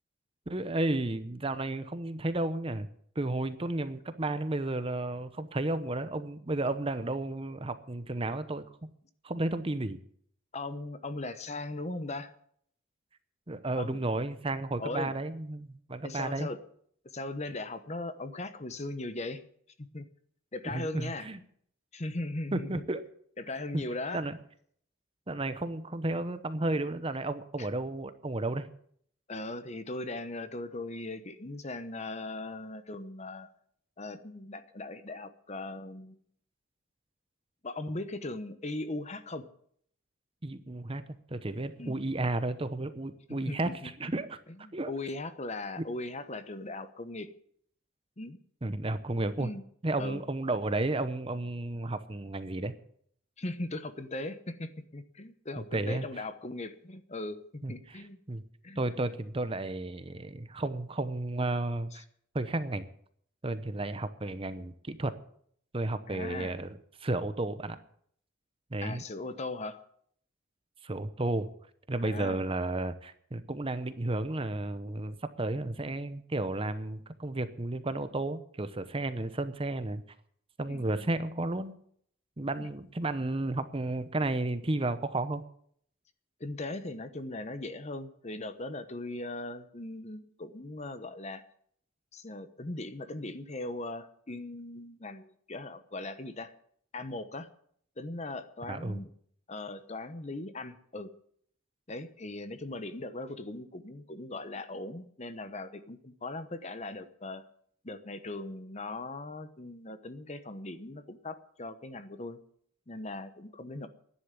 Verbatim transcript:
Ừ, ê, dạo này không thấy đâu nhỉ? Từ hồi tốt nghiệp cấp ba đến bây giờ là không thấy ông rồi đó. Ông bây giờ ông đang ở đâu, học trường nào tôi không, không thấy thông tin gì. ông ông là Sang đúng không ta? Ờ đúng Ông rồi, sang hồi cấp ôi, ba đấy, bạn cấp ba sao đấy. sao sao lên đại học nó ông khác hồi xưa nhiều vậy? Đẹp trai hơn nha. Đẹp trai hơn nhiều đó. Dạo này, dạo này không không thấy ông tăm hơi đâu nữa. Dạo này ông ông ở đâu, ông ở đâu đấy? Ờ thì tôi đang ờ, tôi tôi chuyển sang ờ, trường ờ, ờ, đại đại đại học ờ, ông biết cái trường i u hát không? i u hát á, tôi chỉ biết u i a thôi, tôi không biết U- u i hát. u i hát là u i hát là trường đại học công nghiệp. Ừ. Ừ, đại học công nghiệp. Ừ. Ui, thế ông Ừ. ông đậu ở đấy, ông ông học ngành gì đấy? Tôi học kinh tế. Tôi học Kinh kinh tế tế trong đại học công nghiệp. Ừ. Ừ. Ừ. tôi tôi thì tôi lại không không ờ, hơi khác ngành. Tôi thì lại học về ngành kỹ thuật. Tôi học về À, ờ, sửa ô tô bạn ạ. à Đấy, sửa ô tô hả? sửa ô tô. Thế là bây giờ À, là cũng đang định hướng là sắp tới là sẽ kiểu làm các công việc liên quan đến ô tô, kiểu sửa xe này, sơn xe này, xong rửa xe cũng có luôn. Bạn thế bạn học cái này thì thi vào có khó không? kinh tế thì nói chung là nó dễ hơn. Thì đợt đó là tôi ờ, cũng ờ, gọi là ờ, tính điểm mà tính điểm theo ờ, chuyên ngành kiểu là gọi là cái gì ta, a một á, tính ờ, À ừ. toán ờ, toán lý Anh. Ừ, đấy thì nói chung là điểm đợt đó của tôi cũng cũng cũng gọi là ổn, nên là vào thì cũng không khó lắm. Với cả là đợt ờ, đợt này trường nó, nó tính cái phần điểm nó cũng thấp cho cái ngành của tôi, nên là cũng không đến nộp.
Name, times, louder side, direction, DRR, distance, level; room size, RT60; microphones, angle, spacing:
voice 1, 0.5-2.9 3.2-8.9 9.2-10.0 13.5-16.5 20.7-21.4 22.5-23.1 23.7-23.8 24.1-24.4 25.3-28.7 40.4-41.0 41.3-44.4 44.7-44.9 48.6-49.5 49.8-52.7 55.6-56.0 57.6-58.4 58.8-62.0 62.3-62.9 63.4-65.1 65.7-67.8 68.7-69.0 70.8-71.5 71.9-80.0 80.6-81.7 82.4-85.4 98.7-99.0, right 2 dB, 25° right, 12 dB, 0.8 m, -33 dB
voice 2, 10.5-12.3 13.8-14.0 14.8-15.1 16.0-16.6 17.0-19.4 19.8-20.1 20.5-21.3 21.9-22.8 23.4-24.2 27.6-27.7 29.3-33.5 34.0-36.2 37.6-39.5 41.8-42.0 43.3-43.9 44.6-47.3 48.2-48.4 49.4-49.6 50.0-50.2 53.4-58.2 58.6-58.8 61.9-62.0 66.1-66.6 68.8-69.8 72.0-72.4 80.7-81.1 82.6-82.7 86.4-91.4 92.1-96.5 96.9-97.5 98.0-99.1 99.5-101.1 101.9-107.4 107.8-112.4 112.9-113.9, left 2 dB, 35° left, 11 dB, 1.0 m, -39 dB
11.5 x 10.0 x 9.7 m, 0.64 s
head